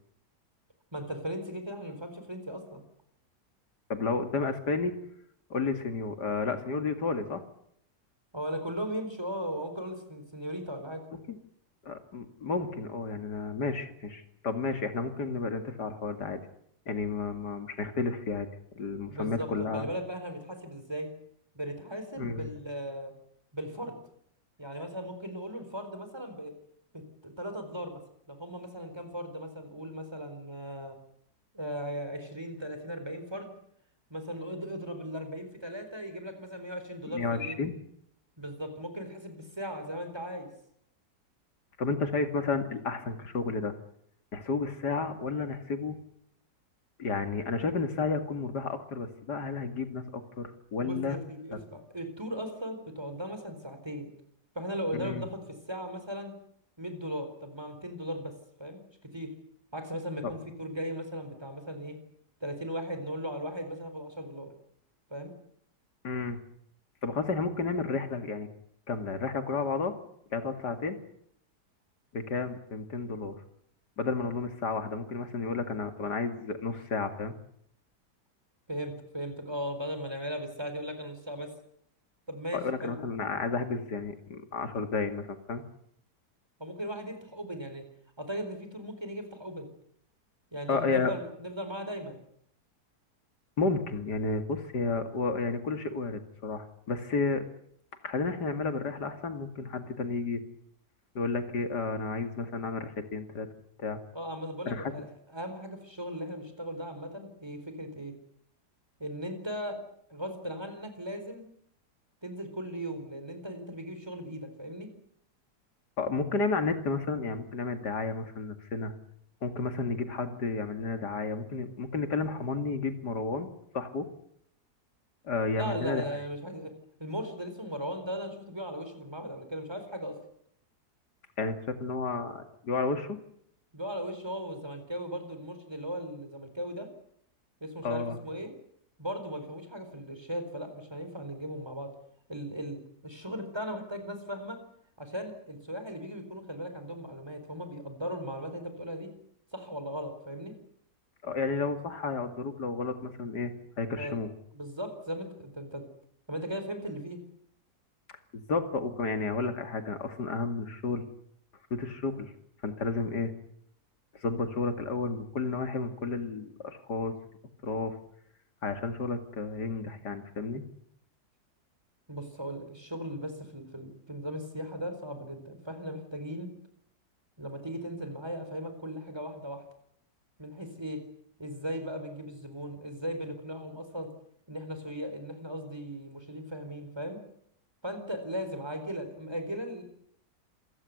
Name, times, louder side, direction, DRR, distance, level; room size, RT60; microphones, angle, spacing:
voice 1, 0.9-2.8 8.3-11.0 19.1-21.1 21.5-23.1 23.5-24.0 24.6-26.5 26.9-28.0 28.3-31.0 31.5-33.5 34.1-37.6 38.4-40.5 50.8-54.1 54.5-55.4 55.7-56.3 56.8-58.3 58.6-59.3 59.7-62.0 62.4-64.5 65.1-65.3 78.7-81.5 82.3-83.0 86.6-87.8 88.2-89.7 90.5-92.2 104.1-108.1 109.0-109.8 110.1-111.4 112.2-114.9 125.6-126.7 127.0-130.2 133.7-136.9 137.6-138.5 139.0-141.9 142.3-144.6 145.0-149.1 149.5-150.5 154.0-154.2 154.5-155.8 156.3-157.2 172.1-176.5 177.4-179.6 180.4-181.0 181.4-184.1 184.5-187.2 187.8-189.8, equal, 15° right, 7 dB, 4.3 m, -37 dB
voice 2, 3.9-4.9 5.5-7.4 11.1-11.4 11.8-16.4 16.9-18.5 18.7-19.9 22.2-22.5 37.1-37.7 41.8-43.7 44.3-46.0 47.0-51.2 51.5-51.6 55.0-55.3 60.2-60.3 66.0-66.4 67.0-68.5 68.9-70.0 70.3-71.0 72.1-73.4 74.0-77.4 82.5-85.6 90.7-91.1 93.6-97.5 98.0-100.4 101.1-103.5 103.8-104.0 104.7-104.9 116.0-118.9 119.4-123.5 123.7-124.1 125.2-126.0 131.4-133.2 137.8-138.2 151.2-154.3 158.3-161.1 161.7-162.3 162.6-163.3 164.2-167.2 167.6-168.0 168.6-170.6, left 4 dB, 80° left, 8 dB, 2.9 m, -32 dB
27.5 x 15.5 x 9.6 m, 0.71 s
omnidirectional pair, 1.8 m